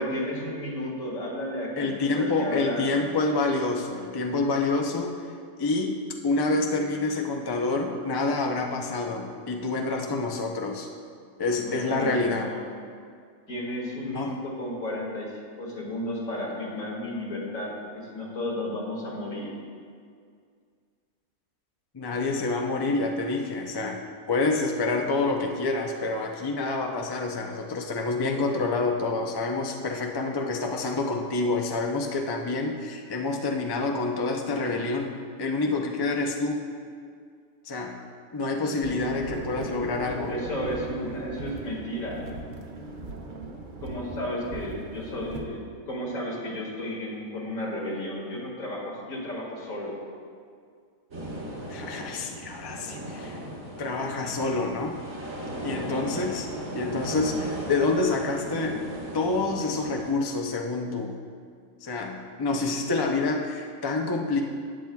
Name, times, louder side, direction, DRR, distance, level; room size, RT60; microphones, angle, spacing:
voice 1, 0.0-2.8 11.5-12.6 13.5-15.3 15.6-19.5 40.3-42.2 43.8-50.0, left 1 dB, 70° left, -4 dB, 2.5 m, -33 dB
voice 2, 1.8-5.1 5.6-10.9 11.4-12.5 14.1-14.3 21.9-35.1 35.4-36.6 37.6-38.0 38.3-40.3 51.7-53.4 53.8-55.0 55.6-58.8 59.1-61.2 61.8-64.4, left 3 dB, 35° left, 2 dB, 0.4 m, -27 dB
sound 1, 38.8-45.4, right 2 dB, 45° right, 0.8 m, -38 dB
sound 2, 51.1-60.1, right 1 dB, 70° right, 2.1 m, -37 dB
14.0 x 9.0 x 2.3 m, 2.1 s
omnidirectional pair, 1.4 m